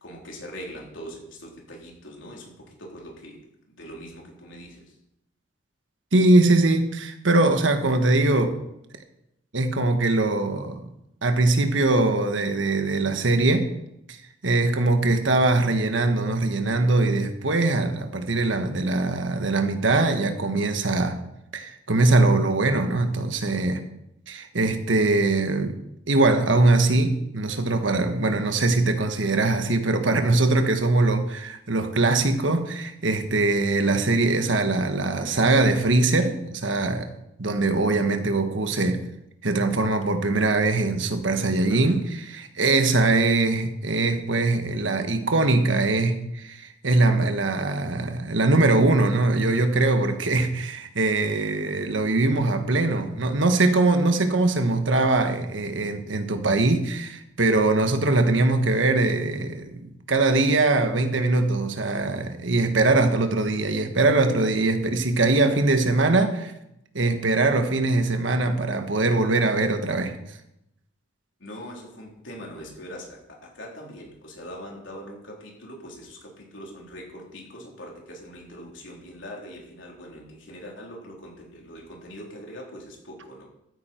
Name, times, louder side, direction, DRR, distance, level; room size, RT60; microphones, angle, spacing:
voice 1, 0.0-3.4 3.7-4.9 41.7-42.0 71.4-83.4, equal, 80° left, -1 dB, 3.6 m, -42 dB
voice 2, 6.1-8.6 9.5-10.8 11.2-13.7 14.1-14.2 14.4-21.2 21.5-23.8 24.3-25.8 26.1-37.1 37.4-39.0 39.4-66.5 66.9-70.1, right 2 dB, 80° right, 6 dB, 1.4 m, -22 dB
14.5 x 9.3 x 4.5 m, 0.83 s
head